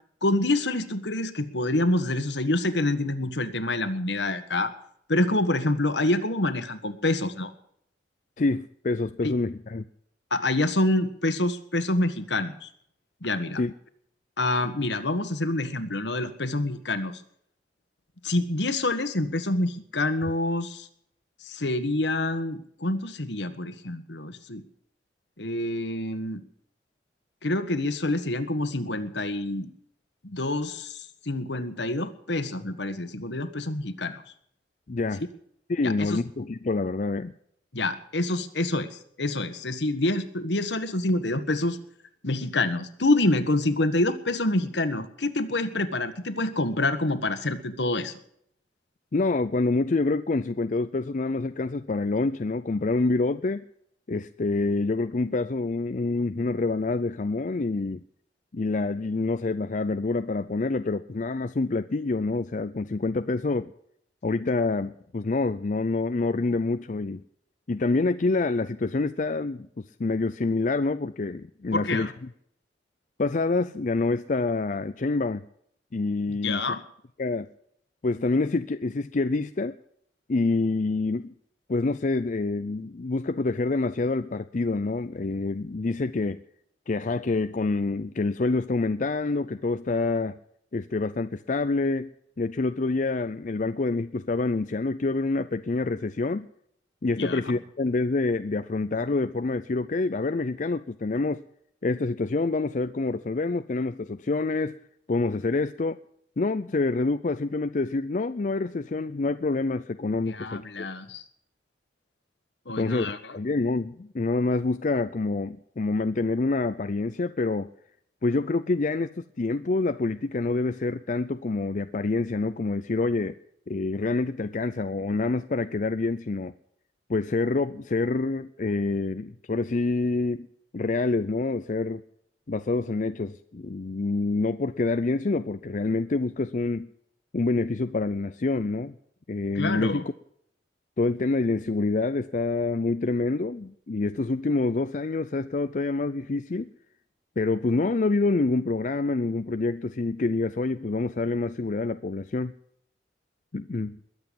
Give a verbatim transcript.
Con diez soles, ¿tú crees que podríamos hacer eso? O sea, yo sé que no entiendes mucho el tema de la moneda de acá, pero es como, por ejemplo, allá cómo manejan con pesos, ¿no? Sí, pesos, pesos Ay- mexicanos. a- Allá son pesos, pesos mexicanos. Ya, mira. Sí, Ah, mira, vamos a hacer un ejemplo, ¿no? De los pesos mexicanos. Si diez soles en pesos mexicanos serían, ¿cuánto sería, por ejemplo? Estoy, em, creo que diez soles serían como cincuenta y dos, cincuenta y dos pesos, me parece, cincuenta y dos pesos mexicanos. ya. ¿Sí? Sí, Ya, no, es esos, muy poquito, la verdad, ¿eh? ya, esos, eso es, eso es. Es decir, diez diez soles son cincuenta y dos pesos mexicanos. Tú dime, con cincuenta y dos pesos mexicanos, ¿qué te puedes preparar? ¿Qué te puedes comprar como para hacerte todo eso? No, cuando mucho yo creo que con cincuenta y dos pesos nada más alcanzas para el lonche, ¿no? Comprar un virote, este, yo creo que un pedazo, un- un- unas rebanadas de jamón y, y la, y no sé, la verdura para ponerle, pero pues nada más un platillo, ¿no? O sea, con cincuenta pesos, ahorita, pues no, no, no, no rinde mucho. Y, y también aquí la, la situación está, pues, medio similar, ¿no? Porque en ¿Por las qué? elecciones pasadas ganó esta Sheinbaum y Ya. su política, pues también es, izquier- es izquierdista y pues no sé, eh, busca proteger demasiado al partido, ¿no? Eh, dice que, que, ajá, que, con, que el sueldo está aumentando, que todo está este, bastante estable. De hecho, el otro día el Banco de México estaba anunciando que iba a haber una pequeña recesión y esta Ya. presidenta, en vez de, de afrontarlo de forma de decir, ok, a ver, mexicanos, pues tenemos esta situación, vamos a ver cómo resolvemos, tenemos estas opciones, podemos hacer esto. No, se redujo a simplemente decir, no, no hay recesión, no hay problemas ¿Qué económicos aquí. hablas? Hoy no, Entonces, no. también, ¿no? Nada más busca como, como mantener una apariencia, pero pues yo creo que ya en estos tiempos la política no debe ser tanto como de apariencia, ¿no? Como decir, oye, eh, realmente te alcanza o nada más para quedar bien, sino pues ser, ro- ser eh, ahora sí, reales, ¿no? Ser basados en hechos, mm, no por quedar bien, sino porque realmente buscas un, un beneficio para la nación, ¿no? En Claro. México todo el tema de la inseguridad está muy tremendo y estos últimos dos años ha estado todavía más difícil, pero pues no, no ha habido ningún programa, ningún proyecto así que digas, oye, pues vamos a darle más seguridad a la población. Mm, mm.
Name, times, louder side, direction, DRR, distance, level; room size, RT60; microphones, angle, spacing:
voice 1, 0.2-4.7 5.1-7.5 9.2-9.3 10.3-12.7 13.2-13.6 14.4-17.2 18.2-20.9 21.4-24.6 25.4-26.4 27.4-29.7 30.2-34.2 35.8-36.2 37.7-38.9 39.2-41.8 42.2-48.2 71.7-72.1 76.3-76.8 97.1-97.4 110.3-111.2 112.7-113.3 139.5-140.0, left 2 dB, 75° left, 10 dB, 1.6 m, -27 dB
voice 2, 8.4-9.8 13.6-13.7 34.9-35.2 35.7-37.3 49.1-53.6 54.1-58.0 58.5-63.7 64.2-67.2 67.7-72.3 73.2-75.5 75.9-76.8 77.2-77.5 78.0-79.7 80.3-81.3 81.7-86.4 86.9-90.4 90.7-92.1 92.4-96.5 97.0-101.4 101.8-104.8 105.1-106.0 106.4-110.9 112.8-117.7 118.2-123.3 123.7-126.5 127.1-130.5 130.7-132.0 132.5-136.9 137.3-138.9 139.3-140.1 141.0-146.7 147.4-152.5 153.5-154.0, left 3 dB, 45° left, 10 dB, 0.5 m, -27 dB
21.5 x 8.2 x 7.1 m, 0.69 s
head